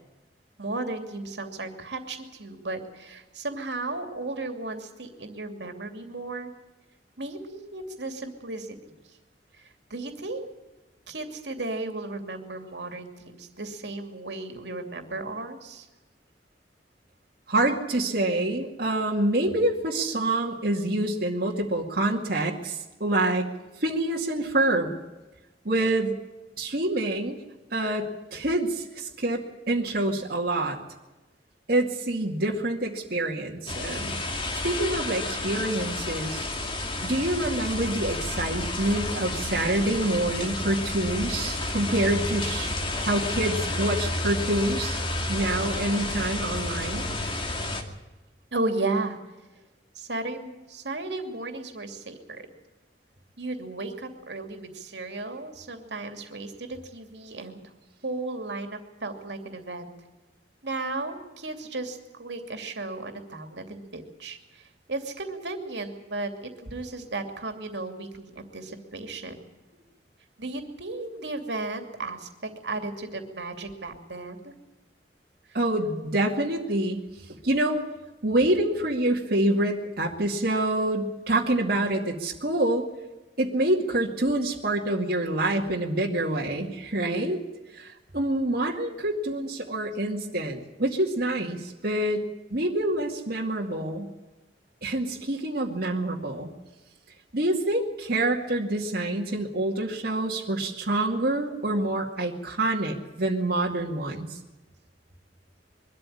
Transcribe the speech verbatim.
Modern theme songs are catchy too, but somehow older ones stick in your memory more. Maybe it's the simplicity. Do you think kids today will remember modern themes the same way we remember ours? Hard to say. Um, maybe if a song is used in multiple contexts, like Phineas and Ferb, with streaming, uh, kids skip intros a lot. It's a different experience. Um, speaking of experiences, do you remember the excitement of Saturday morning cartoons compared to sh- how kids watch cartoons now anytime online? Oh, yeah. Saturday, Saturday mornings were sacred. You'd wake up early with cereal, sometimes race to the T V, and the whole lineup felt like an event. Now, kids just click a show on a tablet and binge. It's convenient, but it loses that communal weekly anticipation. Do you think the event aspect added to the magic back then? Oh, definitely. You know, waiting for your favorite episode, talking about it at school, it made cartoons part of your life in a bigger way, right? Um, modern cartoons are instant, which is nice, but maybe less memorable. And speaking of memorable, do you think character designs in older shows were stronger or more iconic than modern ones?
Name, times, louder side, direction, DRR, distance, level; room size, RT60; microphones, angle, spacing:
voice 1, 0.6-6.5 7.2-8.8 9.5-10.5 11.1-15.9 48.5-49.2 50.0-52.5 53.4-57.7 58.0-59.9 60.6-69.4 70.4-74.5 75.5-75.6 101.7-101.9, right 2 dB, 80° right, 6 dB, 2.7 m, -35 dB
voice 2, 17.5-23.5 23.8-25.0 25.6-26.1 26.6-27.4 27.7-30.8 31.7-34.2 34.6-36.5 37.0-42.7 43.0-47.1 75.5-77.8 78.2-82.9 83.4-87.4 87.7-94.1 94.8-96.5 97.3-104.4, right 1 dB, 60° right, -2 dB, 2.3 m, -26 dB
sound 1, 33.7-47.8, left 2 dB, 30° left, 2.4 m, -31 dB
23.0 x 13.0 x 10.0 m, 1.1 s
head